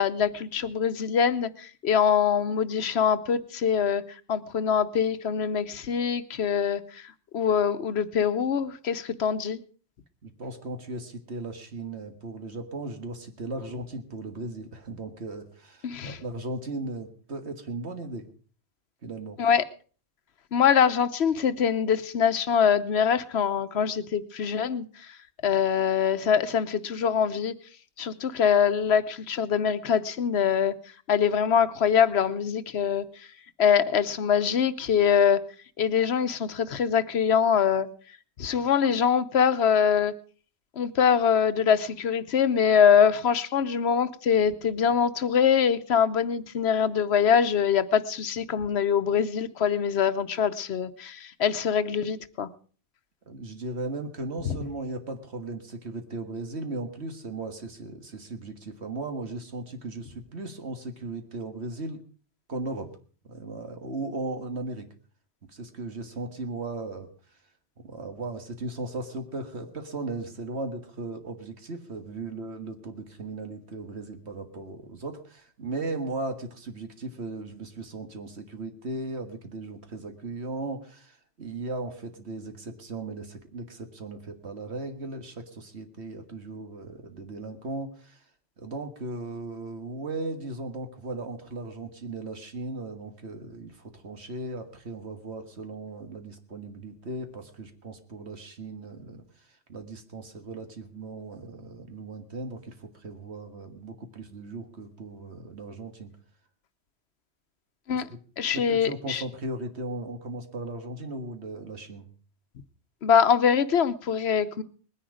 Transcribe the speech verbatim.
de la culture brésilienne et en modifiant un peu, tu sais, euh, en prenant un pays comme le Mexique euh, ou, euh, ou le Pérou. Qu'est-ce que t'en dis? Je pense que quand tu as cité la Chine pour le Japon, je dois citer l'Argentine pour le Brésil. Donc, euh, l'Argentine peut être une bonne idée, finalement. Ouais, moi, l'Argentine, c'était une destination euh, de mes rêves quand, quand j'étais plus jeune. Euh, ça, ça me fait toujours envie. Surtout que la, la culture d'Amérique latine, euh, elle est vraiment incroyable. Leur musique, euh, elles, elles sont magiques et, euh, et les gens, ils sont très, très accueillants. euh. Souvent, les gens ont peur, euh, ont peur euh, de la sécurité, mais euh, franchement, du moment que tu es, bien entouré et que tu as un bon itinéraire de voyage, il n'y a pas de souci comme on a eu au Brésil, quoi. Les mésaventures, elles se, elles se règlent vite, quoi. Je dirais même que non seulement il n'y a pas de problème de sécurité au Brésil, mais en plus, c'est moi, c'est c'est- c'est subjectif à moi. Moi, j'ai senti que je suis plus en sécurité au Brésil qu'en Europe euh, ou en, en Amérique. Donc, c'est ce que j'ai senti moi. euh, voilà, c'est une sensation per- personnelle. C'est loin d'être euh, objectif euh, vu le, le taux de criminalité au Brésil par rapport aux autres. Mais moi, à titre subjectif, euh, je me suis senti en sécurité avec des gens très accueillants. Il y a en fait des exceptions, mais l'ex- l'exception ne fait pas la règle. Chaque société a toujours euh, des délinquants. Donc, euh, ouais, disons donc, voilà, entre l'Argentine et la Chine, euh, donc euh, il faut trancher. Après, on va voir selon la disponibilité, parce que je pense pour la Chine, euh, la distance est relativement euh, lointaine, donc il faut prévoir euh, beaucoup plus de jours que pour euh, l'Argentine. Mm. Qu'est-ce que, Je qu'est-ce que tu en suis, penses en je- priorité? On, on commence par l'Argentine ou le- la Chine? Bah, en vérité, on pourrait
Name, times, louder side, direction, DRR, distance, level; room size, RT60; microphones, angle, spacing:
voice 1, 0.0-1.5 1.8-4.0 4.3-6.8 7.3-9.6 15.8-16.2 19.4-19.6 20.5-24.9 25.4-27.5 28.0-30.7 31.1-33.0 33.6-35.4 35.8-37.9 38.4-40.1 40.8-52.5 107.9-108.1 108.4-109.2 113.0-114.6, left 7 dB, 70° left, 12 dB, 1.1 m, -23 dB
voice 2, 10.2-18.3 19.0-19.4 53.3-62.0 62.5-62.9 63.3-64.9 65.5-67.4 67.8-88.2 88.6-99.2 99.7-106.1 107.9-108.0 108.5-112.1, right 2 dB, 75° right, 6 dB, 2.0 m, -37 dB
20.5 x 10.0 x 5.0 m, 0.41 s
omnidirectional pair, 1.1 m